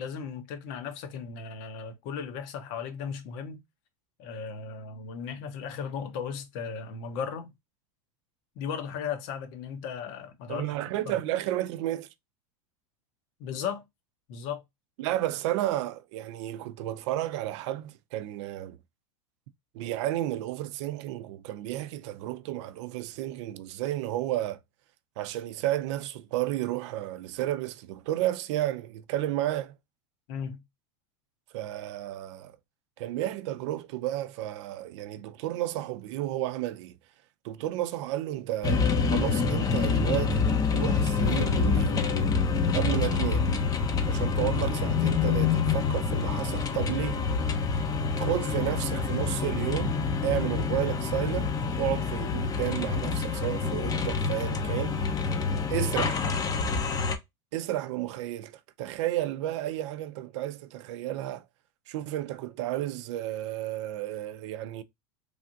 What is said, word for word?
لازم تقنع نفسك ان آه، كل اللي بيحصل حواليك ده مش مهم، آه، وان احنا في الاخر نقطة وسط آه، مجرة. دي برضه حاجة هتساعدك ان انت ما تقعدش ما اخرتها في تفكر. الاخر متر في متر. بالظبط، بالظبط. لا بس انا يعني كنت بتفرج على حد كان بيعاني من الاوفر ثينكينج، وكان بيحكي تجربته مع الاوفر ثينكينج، وازاي ان هو عشان يساعد نفسه اضطر يروح لثيرابيست دكتور نفسي يعني يتكلم معاه. مم. ف كان بيحكي تجربته بقى، ف يعني الدكتور نصحه بايه وهو عمل ايه. الدكتور نصحه قال له انت خلاص انت دلوقتي تروح السرير بالليل قبل ما تنام عشان تقعد لك ساعتين تلاتة تفكر في اللي حصل. طب ليه؟ خد في نفسك في نص اليوم، اعمل موبايلك سايلنت، اقعد في المكان مع نفسك سواء في اوضتك في ايا كان، اسرح اسرح بمخيلتك، تخيل بقى اي حاجة انت كنت عايز تتخيلها. شوف انت كنت عاوز آه، آه، يعني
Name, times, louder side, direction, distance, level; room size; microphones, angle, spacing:
voice 1, 0.0-3.6 4.2-7.5 8.6-10.7 13.4-13.8 14.3-14.6 30.3-30.6, left 6 dB, 60° left, 0.9 m, -36 dB
voice 2, 10.5-12.1 15.0-18.8 19.7-24.6 25.2-29.7 31.5-32.6 33.0-36.9 37.4-42.0 42.7-43.5 44.1-47.2 48.2-55.0 55.7-56.3 57.5-61.4 61.9-64.8, right 14 dB, 70° right, 0.4 m, -32 dB
sound 1, 38.6-57.2, left 5 dB, 25° left, 0.6 m, -27 dB
3.3 x 2.5 x 2.5 m
supercardioid pair, 110°, 16 cm